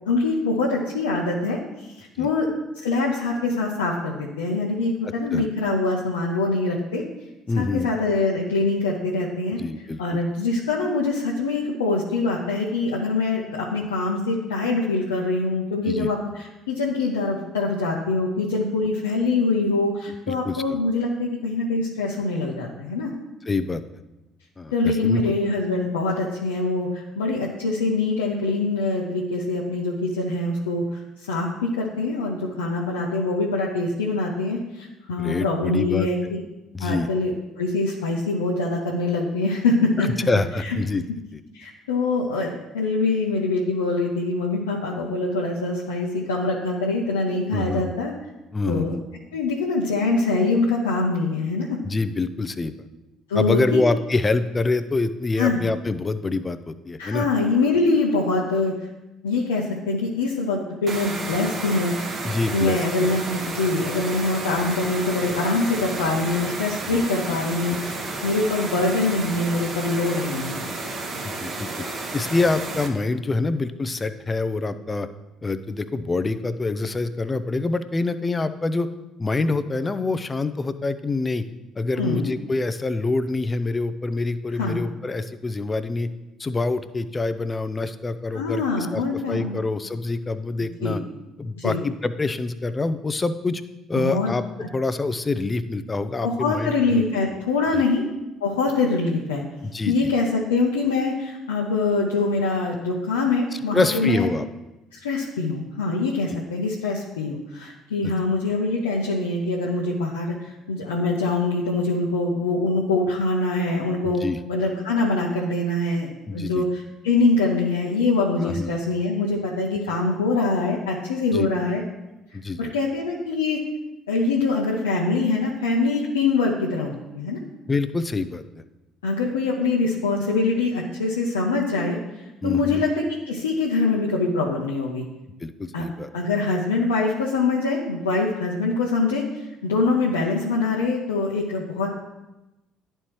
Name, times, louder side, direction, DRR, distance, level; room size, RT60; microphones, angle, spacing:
voice 1, 0.1-2.5 2.7-7.0 7.6-9.6 10.0-23.1 24.7-31.5 31.8-36.4 36.8-37.3 37.6-40.1 40.6-40.8 41.5-48.1 48.7-48.9 49.3-51.8 53.3-53.8 55.4-55.6 57.0-58.7 59.2-61.9 62.5-70.7 71.2-71.3 82.0-82.2 84.5-84.8 88.3-89.6 90.8-91.0 91.6-91.8 94.0-94.3 94.6-94.7 96.2-98.0 98.4-99.4 99.9-104.3 105.0-121.8 122.6-123.6 124.1-127.4 129.0-132.0 132.4-135.0 135.7-135.8 136.1-141.9, left 3 dB, 90° left, -3 dB, 0.7 m, -24 dB
voice 2, 7.5-7.9 9.6-10.2 15.9-16.1 20.3-20.6 23.5-23.8 24.6-25.2 35.2-36.3 36.7-37.1 40.0-41.0 41.3-41.4 47.5-47.9 48.5-49.0 51.8-52.7 53.3-57.3 62.2-63.2 66.9-67.1 71.2-71.9 72.1-75.1 75.4-78.9 79.2-81.4 81.8-86.1 86.4-91.0 91.4-93.6 93.9-94.4 94.7-97.3 97.7-97.9 99.6-100.1 103.7-104.5 108.0-108.1 114.0-114.4 116.3-116.6 118.4-118.7 121.3-121.5 122.3-122.7 127.7-128.6 132.4-132.8 135.4-135.5 135.8-136.1, left 3 dB, 25° left, 12 dB, 0.5 m, -26 dB
sound 1, 60.9-72.9, right 3 dB, 40° right, 1.2 m, -32 dB
11.0 x 4.4 x 3.1 m, 1.0 s
hypercardioid pair, 55°, 0 cm